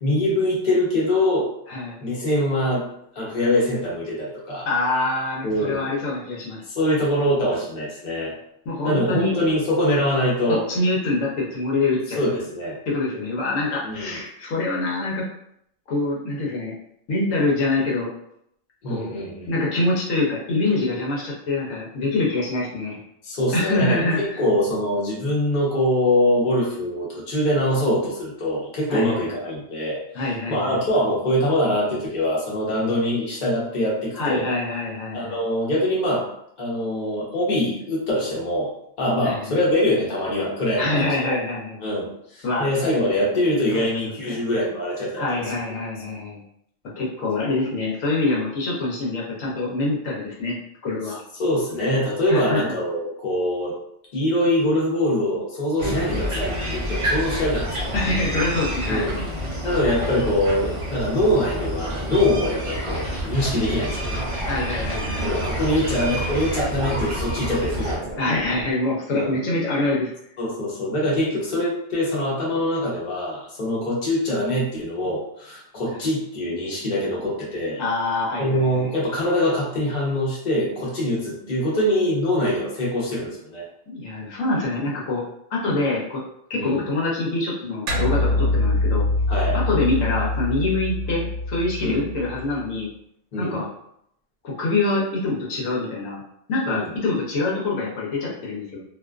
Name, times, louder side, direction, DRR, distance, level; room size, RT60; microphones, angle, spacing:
voice 1, 0.0-1.5 2.0-2.9 3.1-4.7 5.4-5.8 6.7-8.3 8.8-10.6 12.2-12.8 13.8-14.2 18.8-19.5 23.2-34.4 35.1-36.3 36.6-38.7 39.0-41.3 41.8-45.2 47.4-47.5 51.4-53.7 54.1-57.7 58.9-59.2 59.6-64.2 65.2-68.0 69.1-69.4 70.4-77.8 78.4-83.6 86.5-86.8 89.3-89.6 91.8-92.1 93.3-93.6 96.7-96.9, left 1 dB, 45° left, -5 dB, 0.9 m, -23 dB
voice 2, 4.7-6.6 8.7-9.3 10.5-12.2 12.9-15.2 15.9-16.7 17.1-18.1 18.9-19.1 19.5-23.0 23.5-24.4 28.9-29.3 30.1-30.8 34.2-35.4 39.2-39.6 40.8-41.8 42.4-42.7 44.1-44.4 45.2-46.4 46.9-50.6 50.8-51.2 52.3-52.7 57.9-59.3 64.4-65.3 68.2-70.1 77.8-79.0 83.9-85.2 85.5-86.2 86.5-89.0 89.5-92.9 93.4-93.7 94.4-96.2 96.5-98.8, left 2 dB, 80° left, -4 dB, 1.1 m, -25 dB
bharatpur black-necked-stork grey heron, 55.8-68.0, equal, 45° right, 0.4 m, -28 dB
sound 1, 62.9-68.7, equal, 5° left, 0.7 m, -35 dB
sound 2, 87.9-92.6, left 2 dB, 70° right, 1.0 m, -24 dB
2.5 x 2.3 x 2.3 m, 0.74 s
omnidirectional pair, 1.3 m